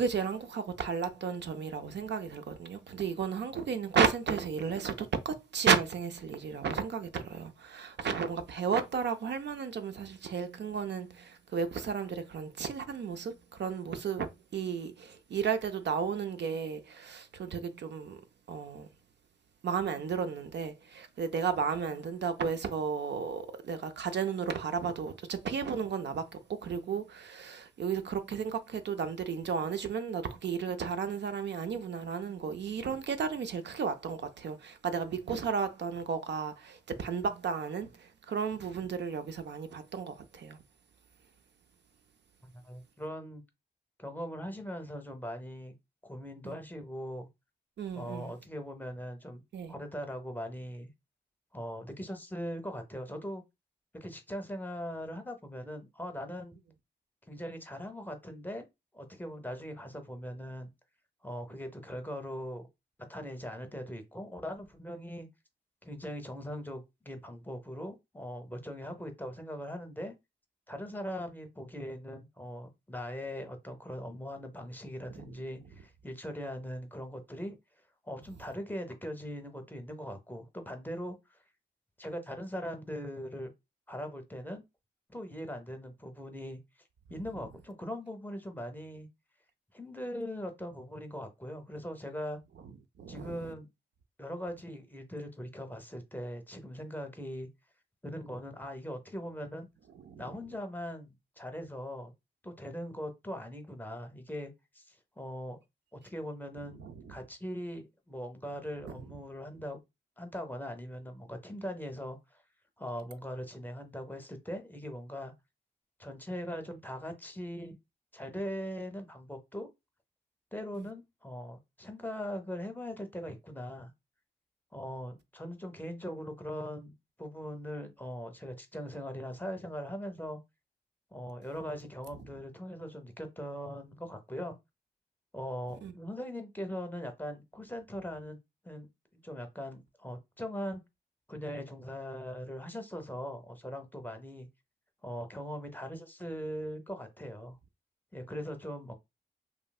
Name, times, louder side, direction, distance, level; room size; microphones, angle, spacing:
voice 1, 0.0-18.2 18.5-18.9 19.6-40.6 46.4-46.6 47.8-48.3 49.5-49.7 93.0-93.5 100.1-100.3 106.8-107.1 108.8-108.9 120.8-120.9 135.8-135.9, right 6 dB, 75° right, 0.4 m, -33 dB
voice 2, 42.6-43.4 44.0-45.7 46.0-47.3 47.9-49.4 49.7-50.9 51.5-53.4 53.9-56.6 57.3-58.7 58.9-60.7 61.2-62.7 63.1-65.3 65.8-70.1 70.7-77.6 78.0-81.4 82.0-83.5 83.9-84.6 85.1-86.6 87.1-89.1 89.7-92.4 93.1-93.7 94.2-97.5 98.0-99.7 100.2-102.1 102.4-105.6 105.9-106.8 107.1-109.8 110.2-112.2 112.8-115.3 116.0-117.8 118.1-119.7 120.5-123.9 124.7-126.9 127.2-130.4 131.1-134.6 135.3-138.4 138.6-140.8 141.3-144.5 145.0-147.6 148.1-148.9, equal, 10° left, 0.6 m, -40 dB
3.1 x 2.7 x 2.3 m
wide cardioid pair, 95°, 18 cm